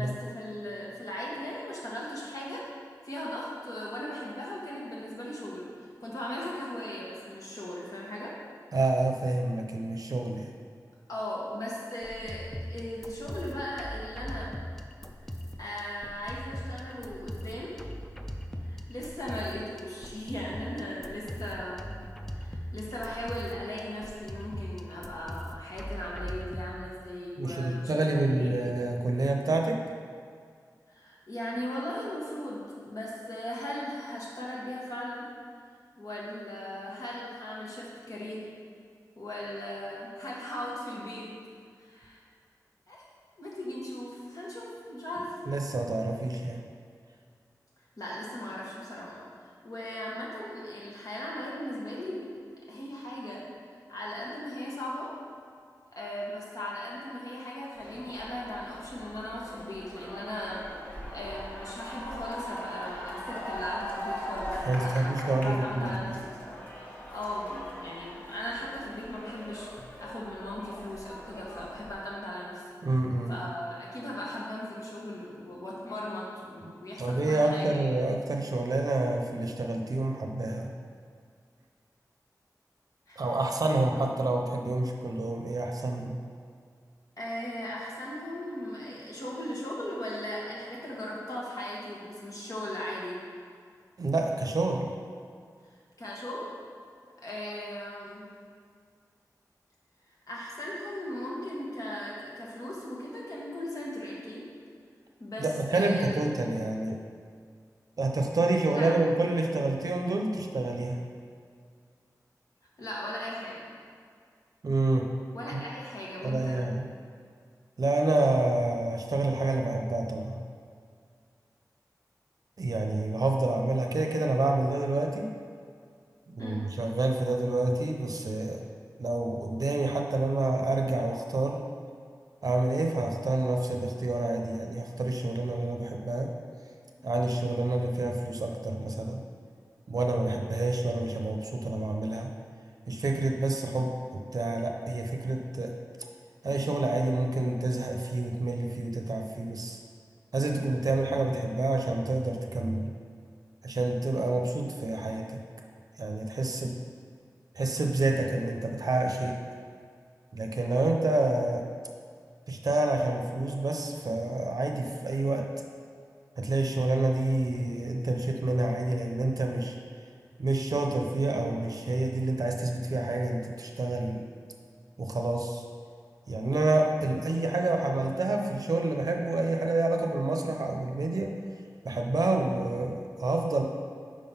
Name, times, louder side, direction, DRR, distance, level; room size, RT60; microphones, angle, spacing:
voice 1, 0.0-2.6 3.0-8.3 11.1-14.5 15.2-15.3 15.6-17.8 18.6-21.9 22.3-28.6 30.9-35.2 36.0-38.5 39.2-41.3 41.8-42.2 42.9-43.0 43.4-45.4 48.0-52.3 52.7-53.4 53.9-55.1 55.9-72.6 73.3-77.9 83.1-83.4 87.2-93.2 95.6-96.5 97.2-98.2 100.3-104.5 105.2-106.3 108.7-108.9 112.8-113.6 115.3-116.6 126.4-126.6 137.0-137.1 137.4-137.6 160.6-160.9, left 1 dB, 60° left, -5 dB, 1.4 m, -38 dB
voice 2, 8.7-10.5 27.4-29.8 45.5-46.6 64.7-65.9 72.8-73.4 77.0-80.7 83.2-86.2 94.0-94.9 105.4-107.0 108.0-111.0 114.6-115.1 115.5-115.6 116.2-116.9 117.8-120.4 122.6-125.3 126.4-128.6 129.0-131.6 132.4-136.3 137.0-139.2 139.9-142.3 142.9-143.9 144.3-145.7 146.4-149.8 150.3-152.9 153.6-155.4 156.0-156.8 157.5-159.4 160.3-161.6 162.5-165.5 166.4-169.8 170.4-174.2 175.0-175.6 176.3-181.3 181.8-183.6, right 2 dB, 65° right, 2 dB, 0.6 m, -28 dB
sound 1, 11.9-26.7, equal, 5° left, 0.4 m, -40 dB
sound 2, 57.7-72.0, equal, 25° left, 1.2 m, -41 dB
4.9 x 3.8 x 5.5 m, 2.2 s
wide cardioid pair, 80°, 7 cm